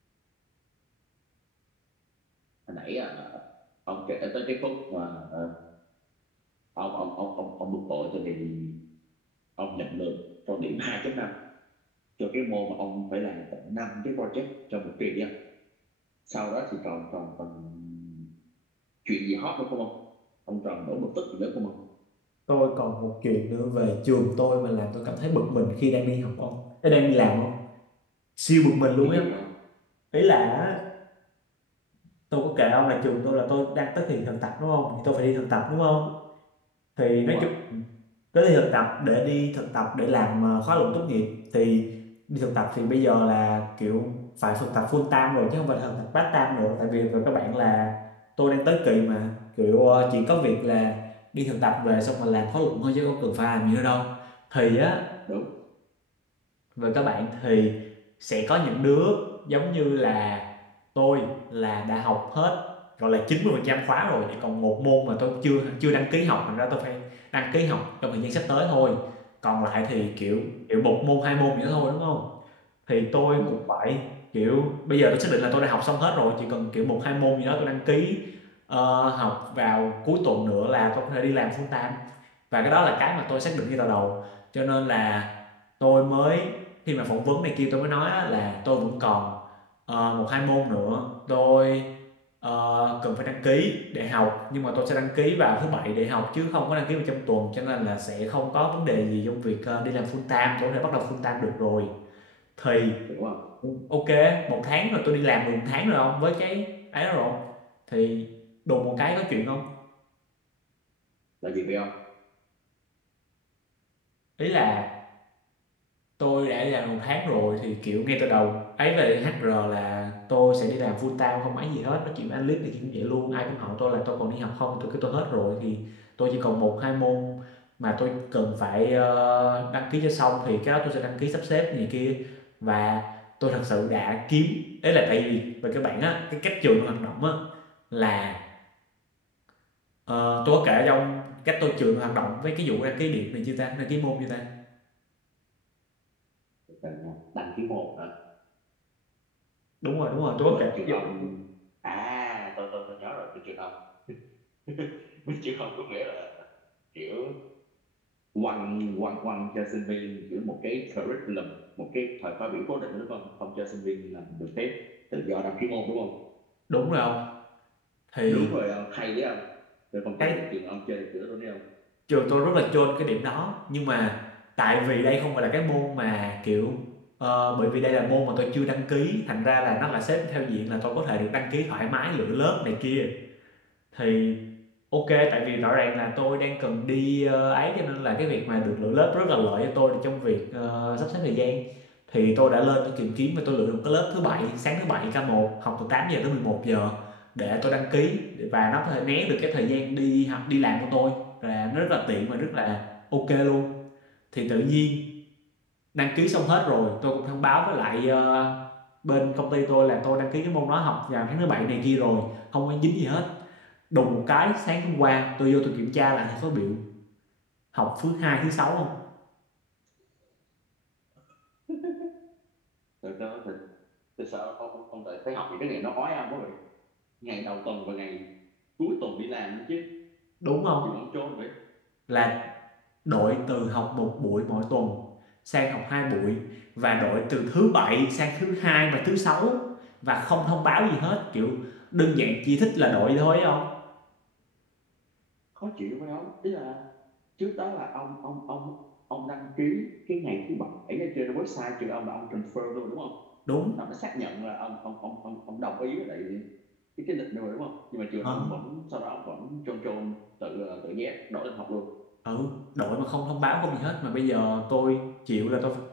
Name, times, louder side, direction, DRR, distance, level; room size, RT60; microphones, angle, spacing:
voice 1, 2.7-3.4 3.9-5.6 6.8-8.8 9.6-10.1 10.5-11.3 12.2-15.3 16.3-18.3 19.1-19.9 20.5-21.8 29.0-29.4 37.3-37.5 55.3-55.5 70.4-70.6 73.4-73.6 103.1-103.3 111.4-111.9 146.8-148.1 150.5-151.5 151.8-153.8 154.8-154.9 155.3-156.4 156.9-157.3 158.3-164.7 165.1-166.1 168.3-169.4 169.9-171.6 202.4-202.5 221.7-222.1 223.0-223.6 224.2-226.5 227.2-228.2 228.8-229.9 230.8-231.5 245.6-246.8 247.4-248.7 249.1-253.1 253.8-256.4 257.1-261.9, right 1 dB, 30° right, 1 dB, 0.6 m, -33 dB
voice 2, 22.5-27.6 28.4-29.2 30.1-30.8 32.3-36.1 37.0-37.4 37.7-37.8 38.3-41.9 42.3-47.9 48.4-51.0 51.3-54.1 54.5-55.0 56.8-57.7 58.2-60.4 61.0-62.6 63.0-69.0 69.4-72.2 72.9-74.0 74.3-78.2 78.7-82.0 82.5-84.1 84.5-85.3 85.8-86.5 86.9-89.4 89.9-91.9 92.4-101.9 102.6-103.0 103.6-107.4 107.9-108.3 108.7-109.6 114.4-114.9 116.2-125.8 126.2-127.4 127.8-132.2 132.6-133.0 133.4-137.4 137.9-138.4 140.1-144.5 149.8-151.0 166.7-167.2 168.1-168.5 170.2-170.4 172.1-174.2 174.6-176.8 177.2-183.1 183.9-184.4 184.9-191.6 192.1-197.0 197.4-202.8 203.1-203.7 204.3-205.0 205.9-208.6 209.0-212.3 212.5-213.3 213.9-216.8 217.7-218.9 230.4-230.9 232.1-232.4 233.1-235.0 235.5-236.4 236.8-239.6 240.0-241.6 241.9-243.6 253.5-253.8 258.2-258.5 262.3-265.8, left 2 dB, 55° left, 4 dB, 0.5 m, -24 dB
6.0 x 3.4 x 2.5 m, 0.86 s
head